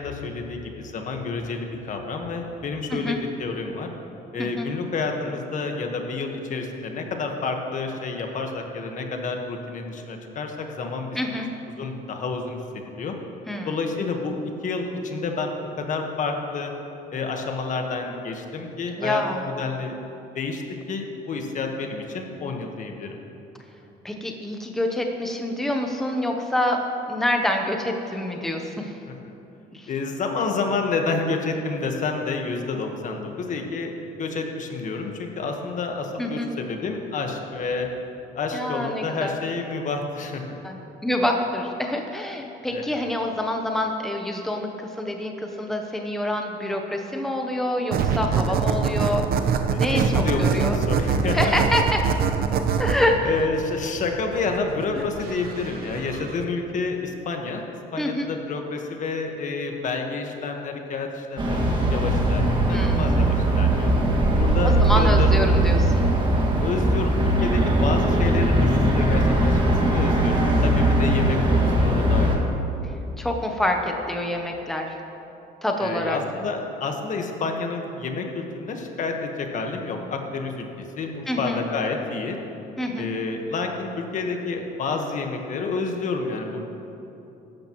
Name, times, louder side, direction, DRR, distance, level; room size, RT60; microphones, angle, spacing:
voice 1, 0.0-3.9 4.3-11.4 11.8-12.6 12.9-13.1 13.6-14.4 14.6-16.7 17.1-20.0 20.3-23.1 29.1-29.3 29.9-33.9 34.2-37.9 38.3-40.5 42.7-42.9 48.3-48.6 49.7-51.5 52.7-52.8 53.2-57.6 57.9-63.9 64.4-65.3 66.6-72.3 75.8-82.4 83.0-86.7, left 4 dB, 50° left, 3 dB, 1.4 m, -29 dB
voice 2, 2.9-3.2 4.4-4.7 11.1-11.5 13.5-13.8 19.0-19.4 24.0-26.8 27.1-29.0 29.7-29.9 36.2-36.5 38.5-39.4 40.6-49.3 49.8-50.8 51.3-52.0 52.8-53.3 58.0-58.3 62.7-63.3 64.6-66.1 73.2-75.0 75.6-76.2 81.3-81.6 82.8-83.1, left 1 dB, ahead, 2 dB, 0.9 m, -26 dB
sound 1, 47.9-56.4, right 6 dB, 60° right, 0.7 m, -24 dB
sound 2, 61.4-72.4, right 1 dB, 30° right, 2.0 m, -20 dB
15.5 x 12.0 x 3.1 m, 2.9 s
cardioid pair, 110°, 17 cm